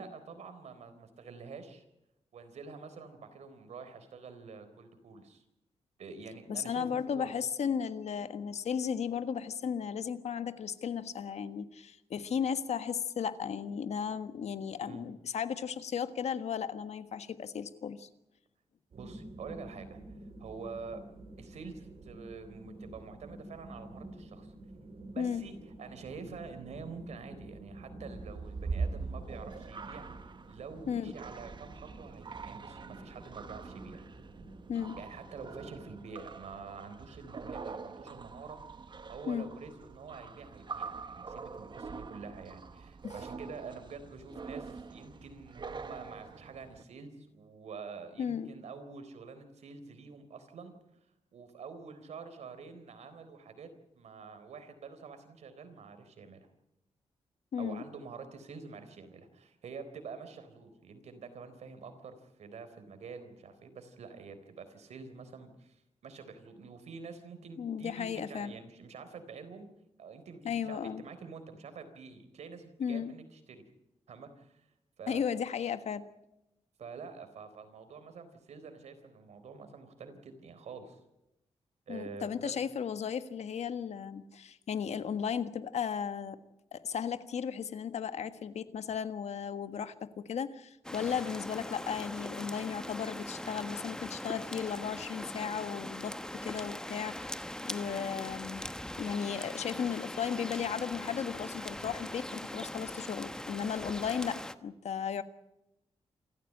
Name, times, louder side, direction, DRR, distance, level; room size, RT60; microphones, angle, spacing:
voice 1, 0.0-1.8 2.3-5.4 6.0-7.3 14.8-15.0 18.9-20.0 20.4-21.0 21.4-24.5 25.1-34.1 35.0-38.6 39.1-50.7 51.3-53.7 53.9-56.5 57.6-69.7 70.0-73.6 74.1-74.6 75.0-75.3 76.8-81.0 81.9-82.5, right 5 dB, 90° right, 9 dB, 3.9 m, -47 dB
voice 2, 6.5-18.1 25.2-25.4 30.9-31.1 34.7-35.0 39.3-39.5 43.0-43.2 48.2-48.5 57.5-57.9 67.6-68.5 70.4-71.0 72.8-73.1 75.1-76.0 81.9-86.4 86.7-98.6 99.0-105.2, left 7 dB, 80° left, 10 dB, 1.5 m, -35 dB
sound 1, 18.9-35.9, right 1 dB, 60° right, 4.6 m, -50 dB
sound 2, 28.1-46.8, right 4 dB, 45° right, 1.3 m, -43 dB
sound 3, 90.8-104.5, left 1 dB, 5° left, 1.1 m, -41 dB
27.5 x 14.5 x 8.7 m, 0.88 s
wide cardioid pair, 100°, 11 cm